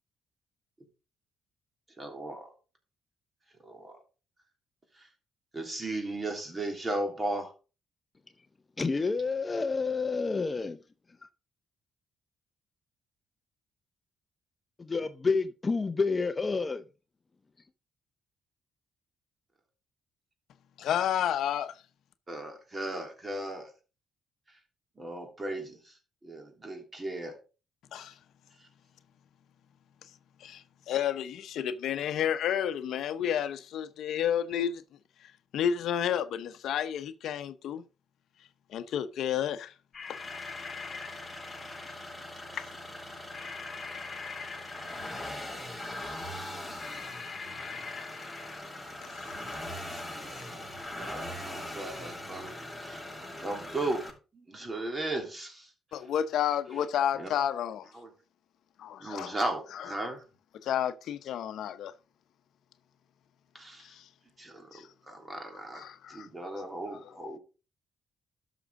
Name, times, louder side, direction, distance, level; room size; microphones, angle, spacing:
voice 1, 2.0-2.5 3.6-4.0 4.9-5.1 5.5-7.5 22.3-23.7 24.5-24.6 25.0-27.4 28.6-28.7 50.3-53.0 53.4-54.0 54.3-55.7 57.2-57.3 57.9-58.1 59.0-60.2 63.5-63.9 64.4-65.8 66.1-67.4, right 2 dB, 25° right, 3.3 m, -36 dB
voice 2, 8.8-10.8 14.8-16.8, left 4 dB, 30° left, 0.6 m, -29 dB
voice 3, 20.8-21.7 27.9-28.1 30.4-34.8 35.2-37.8 38.7-39.7 40.1-40.2 42.5-42.7 49.1-49.3 50.3-50.4 55.9-57.9 58.8-59.4 59.7-59.9 60.6-61.9 63.8-64.1 64.7-64.9 65.8-66.3 67.2-67.4, left 9 dB, 75° left, 0.7 m, -31 dB
sound 1, 39.9-42.3 43.3-45.7 46.8-48.6, left 5 dB, 45° left, 2.0 m, -44 dB
sound 2, 40.0-54.1, left 1 dB, 10° right, 5.5 m, -41 dB
12.5 x 6.0 x 3.7 m
cardioid pair, 90°, 0 cm